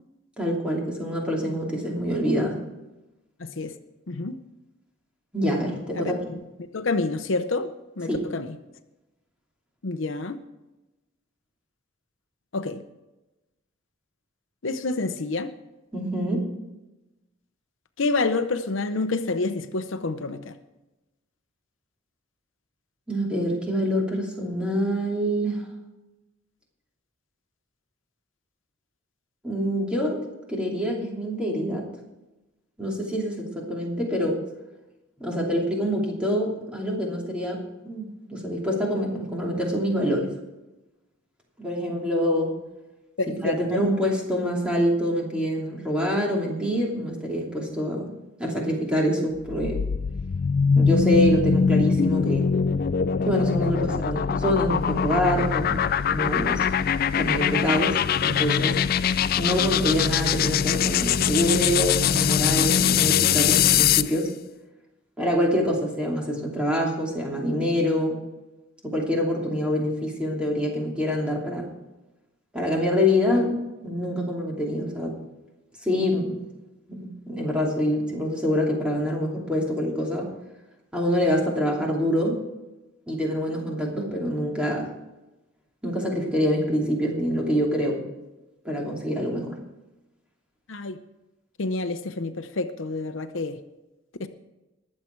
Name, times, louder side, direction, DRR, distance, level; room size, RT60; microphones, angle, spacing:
voice 1, 0.4-2.6 5.3-6.2 8.1-8.2 15.9-16.5 23.1-25.6 29.4-30.2 30.5-31.8 32.8-34.4 35.2-40.3 41.6-42.5 43.4-48.1 48.4-49.8 50.7-52.5 53.2-56.6 57.2-58.0 58.2-58.8 59.4-64.3 65.2-68.2 68.8-71.7 72.5-73.6 73.8-75.2 75.8-76.4 76.9-80.3 80.9-82.4 83.1-84.9 85.8-88.0 88.6-89.6, equal, 5° right, -2 dB, 2.9 m, -25 dB
voice 2, 3.4-3.7 4.1-4.4 5.9-6.4 6.7-7.7 8.0-8.6 9.8-10.4 12.5-12.8 14.6-15.5 18.0-20.5 43.2-43.9 90.7-91.0 91.6-93.6 94.2-94.3, left 3 dB, 75° left, 10 dB, 0.7 m, -28 dB
sound 1, 49.4-64.2, left 7 dB, 50° left, 0.4 m, -22 dB
20.5 x 7.6 x 4.6 m, 1.0 s
head